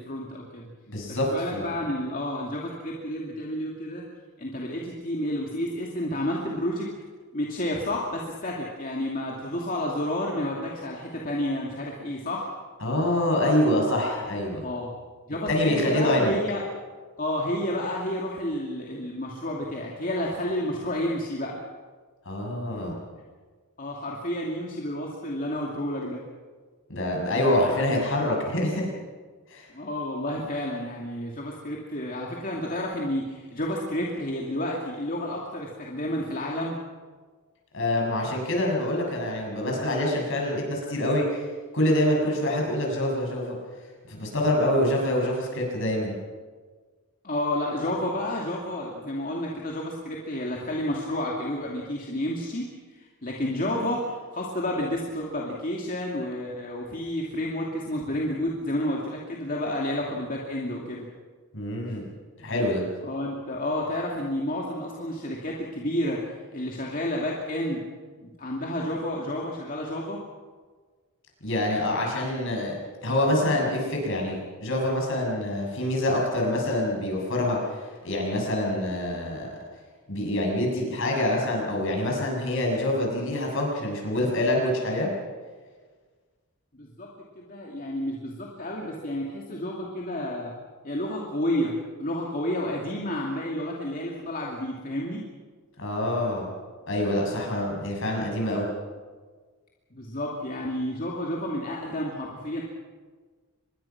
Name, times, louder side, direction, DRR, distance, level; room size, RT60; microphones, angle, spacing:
voice 1, 0.0-0.7 1.1-4.0 4.4-6.9 7.3-12.5 14.6-14.9 15.3-16.6 17.2-21.6 22.7-23.0 23.8-26.2 29.7-36.8 47.2-61.1 63.0-67.8 68.2-70.2 86.7-87.1 87.4-90.5 90.8-95.2 99.9-102.6, left 1 dB, 40° left, -2 dB, 2.5 m, -30 dB
voice 2, 0.9-1.7 12.8-14.7 15.5-16.4 22.3-23.0 26.9-28.9 29.5-29.7 37.7-41.5 41.7-43.6 44.1-46.2 61.5-62.0 62.4-62.8 71.4-79.6 80.1-85.2 95.8-96.5 96.9-98.7, left 1 dB, 60° left, 0 dB, 7.2 m, -26 dB
26.0 x 21.0 x 6.0 m, 1.5 s
head